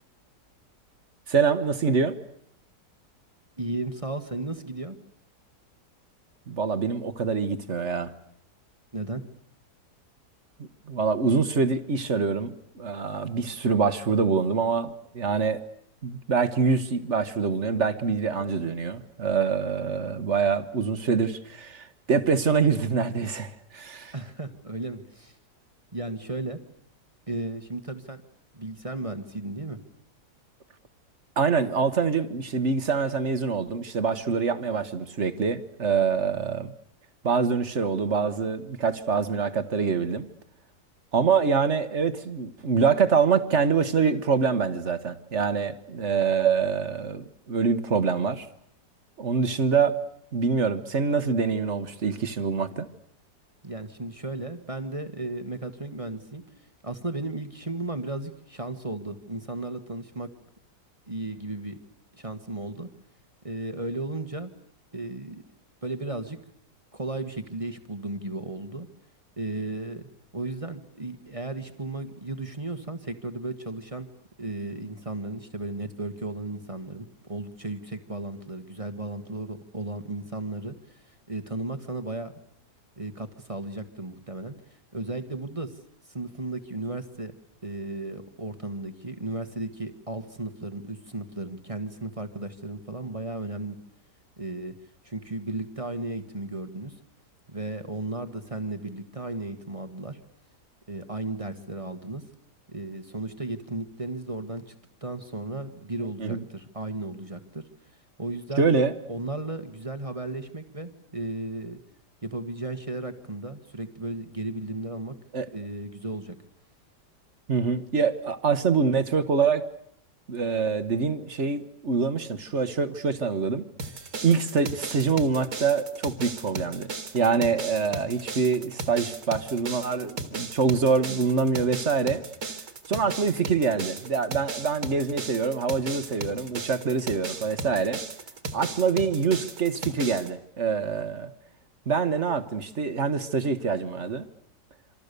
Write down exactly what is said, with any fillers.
Selam, nasıl gidiyor? İyiyim sağ ol. Senin nasıl gidiyor? Valla benim o kadar iyi gitmiyor ya. Neden? Valla uzun süredir iş arıyorum. Aa, Bir sürü başvuruda bulundum ama yani belki yüz başvuruda bulunuyorum. Belki biri anca dönüyor. Ee, Bayağı uzun süredir depresyona girdim neredeyse. Öyle mi? Yani şöyle. e, şimdi tabii sen bilgisayar mühendisiydin değil mi? Aynen altı ay önce işte bilgisayar mühendisliğinden mezun oldum. İşte başvuruları yapmaya başladım sürekli. Ee, bazı dönüşler oldu, bazı birkaç bazı mülakatlara girebildim. Ama yani evet mülakat almak kendi başına bir problem bence zaten. Yani eee böyle bir problem var. Onun dışında bilmiyorum. Senin nasıl bir deneyimin olmuştu ilk işini bulmakta? Yani şimdi şöyle. Ben de e, mekatronik mühendisiyim. Aslında benim ilk işim bulmam birazcık şans oldu. İnsanlarla tanışmak iyi gibi bir şansım oldu. E, öyle olunca e, böyle birazcık kolay bir şekilde iş buldum gibi oldu. E, O yüzden e, eğer iş bulmayı düşünüyorsan sektörde böyle çalışan e, insanların işte böyle network'ü olan insanların oldukça yüksek bağlantıları, güzel bağlantıları olan insanları e, tanımak sana bayağı e, katkı sağlayacaktır muhtemelen. Özellikle burada s- sınıfındaki üniversite e, ortamındaki, üniversitedeki alt sınıfların, üst sınıfların, kendi sınıf arkadaşların falan bayağı önemli. E, Çünkü birlikte aynı eğitimi gördünüz ve onlar da seninle birlikte aynı eğitimi aldılar. E, aynı dersleri aldınız. E, sonuçta yetkinlikleriniz de oradan çıktıktan sonra bir Hı hı. olacaktır, aynı olacaktır. O yüzden Şöyle, onlarla güzel haberleşmek ve e, yapabileceğin şeyler hakkında sürekli böyle geri bildirimler almak e, e, güzel olacak. hı hı. Ya aslında bu network olarak e, dediğin şeyi uygulamıştım. Şu, şu, şu açıdan uyguladım. İlk sta- stajımı bulmakta çok büyük problemdi. Yani e, hiçbir staj başvurular çok zor bulunamıyor vesaire. Sonra aklıma bir fikir geldi. Ya ben ben gezmeyi seviyorum, havacılığı seviyorum, uçakları seviyorum vesaire. Aklıma bir use case fikri geldi. Ee, Ben de ne yaptım işte, hem de staja ihtiyacım vardı.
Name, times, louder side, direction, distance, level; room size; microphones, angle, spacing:
voice 1, 1.3-2.1 6.5-8.1 10.6-15.6 16.0-24.1 31.4-36.7 37.2-40.3 41.1-48.5 49.2-50.0 50.3-52.9 106.2-106.4 108.6-108.9 115.3-115.5 117.5-119.6 120.3-123.6 124.2-132.2 132.9-138.0 138.5-141.3 141.9-144.3, right 5 dB, 45° right, 1.4 m, -25 dB
voice 2, 3.6-5.0 8.9-9.2 24.1-25.4 25.9-26.6 27.3-28.2 28.5-29.8 53.6-56.4 56.8-60.3 61.1-61.8 62.2-62.9 63.4-64.5 64.9-65.4 65.8-66.4 66.9-68.9 69.4-70.1 70.3-74.1 74.4-82.3 83.0-85.8 86.1-87.3 87.6-93.8 94.4-94.7 95.0-96.9 97.5-100.2 100.9-102.2 102.7-104.7 105.0-107.6 108.2-108.6 109.1-111.8 112.2-115.2 115.5-116.3, right 2 dB, 20° right, 1.3 m, -35 dB
drumandbass drums, 123.8-140.3, right 3 dB, 60° right, 2.3 m, -36 dB
27.5 x 25.0 x 6.8 m
omnidirectional pair, 1.8 m